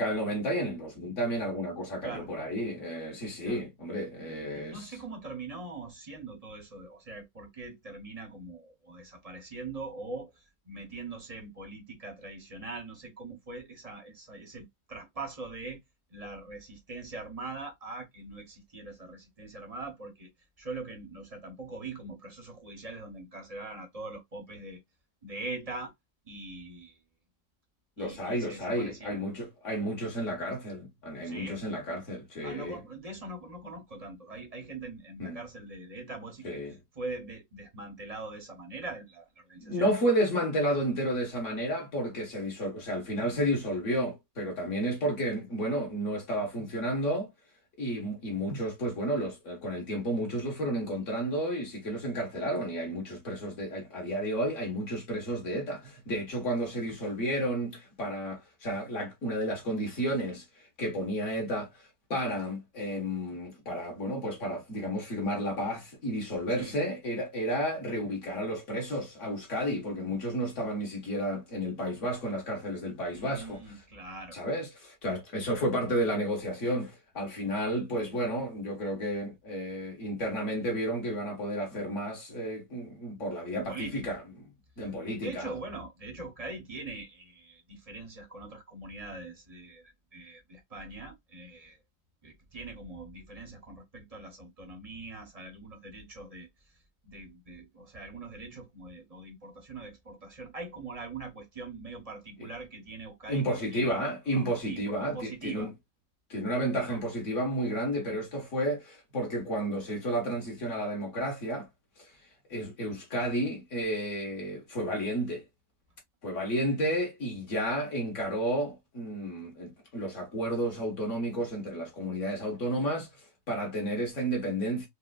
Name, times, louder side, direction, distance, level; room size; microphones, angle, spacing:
voice 1, 0.0-4.9 28.0-32.8 35.2-35.4 36.4-36.8 39.6-47.3 47.8-60.4 60.8-73.6 74.3-84.2 84.8-85.5 103.3-105.7 106.3-111.7 112.0-112.1 112.5-115.4 116.2-123.1 123.5-124.9, equal, 50° left, 1.8 m, -32 dB
voice 2, 4.2-15.8 16.1-20.3 20.6-24.8 25.2-25.9 26.2-27.0 28.0-29.2 31.2-31.6 32.4-36.6 36.9-40.0 66.5-66.8 73.1-74.4 83.5-84.2 85.1-91.8 92.2-96.5 97.0-105.7 106.9-107.0, right 3 dB, 35° right, 0.7 m, -42 dB
4.8 x 2.1 x 2.4 m
omnidirectional pair, 1.7 m